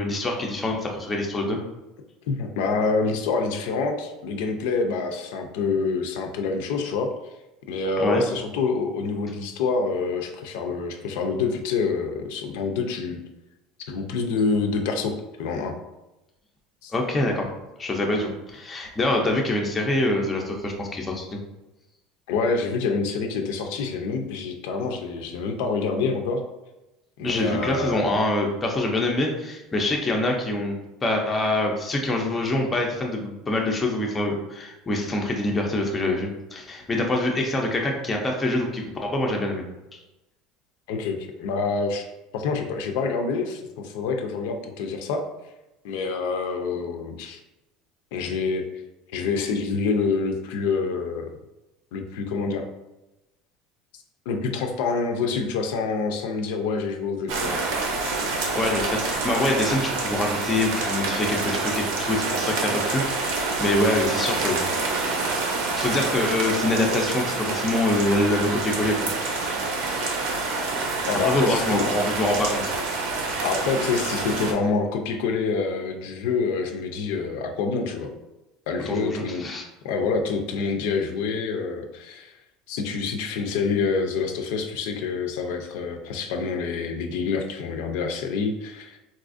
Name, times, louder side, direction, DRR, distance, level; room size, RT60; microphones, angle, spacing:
voice 1, 0.0-1.6 8.0-8.2 16.9-17.5 17.8-21.4 27.2-30.7 31.0-39.6 39.9-40.0 58.3-64.7 65.4-69.0 71.2-72.7 78.9-79.6, left 1 dB, 15° left, 0 dB, 0.4 m, -25 dB
voice 2, 2.3-7.1 7.7-13.2 13.9-15.7 16.8-16.9 22.3-26.4 27.2-28.0 40.9-42.1 42.3-45.2 45.8-47.4 48.1-48.6 49.1-51.3 51.9-52.7 54.3-57.6 71.1-71.9 73.4-78.1 78.7-79.4 79.8-82.4 82.7-89.0, left 4 dB, 75° left, 4 dB, 0.4 m, -26 dB
sound 1, 57.3-74.5, right 3 dB, 70° right, 0.7 m, -27 dB
4.0 x 2.4 x 2.5 m, 0.99 s
cardioid pair, 170°, 0 cm